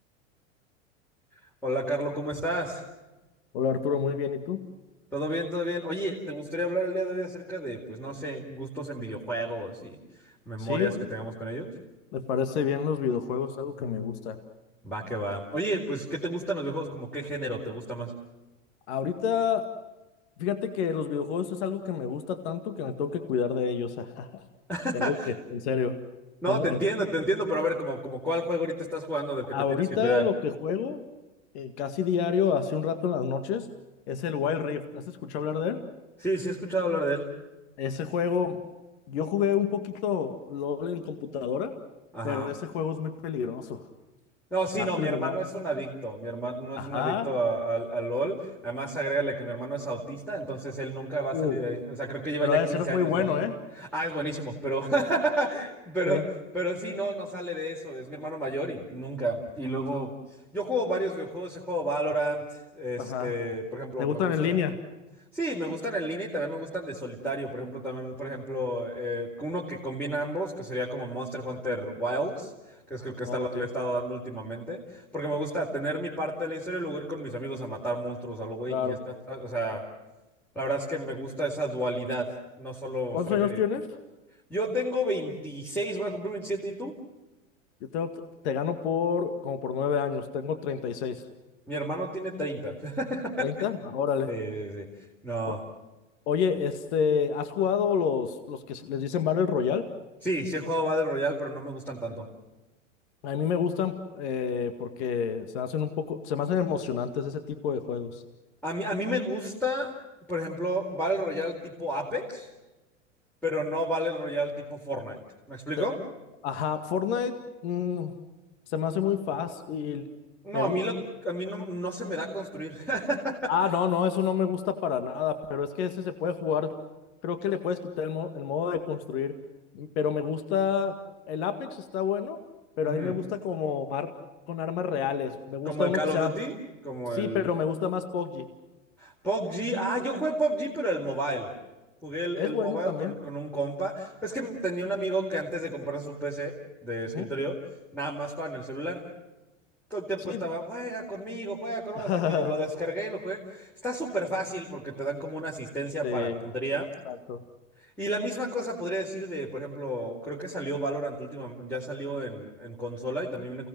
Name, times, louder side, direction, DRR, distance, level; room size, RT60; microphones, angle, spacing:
voice 1, 1.6-2.8 5.1-10.0 10.5-11.7 14.8-18.1 24.7-25.3 26.4-30.3 36.2-37.2 42.1-42.5 44.5-53.4 53.7-56.2 56.5-60.1 60.5-64.6 65.3-79.8 80.5-83.6 84.5-86.9 91.7-93.7 94.3-94.9 95.2-95.6 100.2-102.3 108.6-109.9 110.3-112.5 113.4-115.2 115.5-116.0 120.4-121.0 121.2-123.5 132.8-133.2 135.6-136.5 136.8-137.5 139.0-141.5 142.0-146.6 146.8-147.6 147.9-149.0 149.9-156.9 158.0-163.7, right 1 dB, 5° left, -4 dB, 4.3 m, -31 dB
voice 2, 3.5-4.6 10.6-11.1 12.1-14.4 18.9-19.7 20.4-24.4 24.9-25.2 25.5-26.0 26.5-26.8 29.5-31.0 31.5-33.7 34.1-35.8 37.8-38.6 39.1-41.7 42.2-43.8 44.7-45.4 46.7-47.3 51.3-51.6 52.4-53.5 56.1-56.3 63.0-63.3 64.0-64.8 73.2-73.7 78.7-79.0 83.1-83.8 87.9-88.1 88.4-91.2 93.4-94.3 95.5-95.6 96.3-99.8 103.2-108.2 115.8-115.9 116.4-117.4 117.6-118.1 118.7-120.1 120.5-120.8 123.5-126.7 127.2-129.3 129.7-130.9 131.3-132.4 132.8-134.1 134.5-136.3 137.1-138.5 142.4-143.1 147.1-147.3 150.2-150.4 152.0-152.6 156.0-156.4 157.1-157.4, left 7 dB, 60° left, 9 dB, 2.1 m, -28 dB
29.5 x 18.0 x 7.8 m, 1.1 s
hypercardioid pair, 95°, 37 cm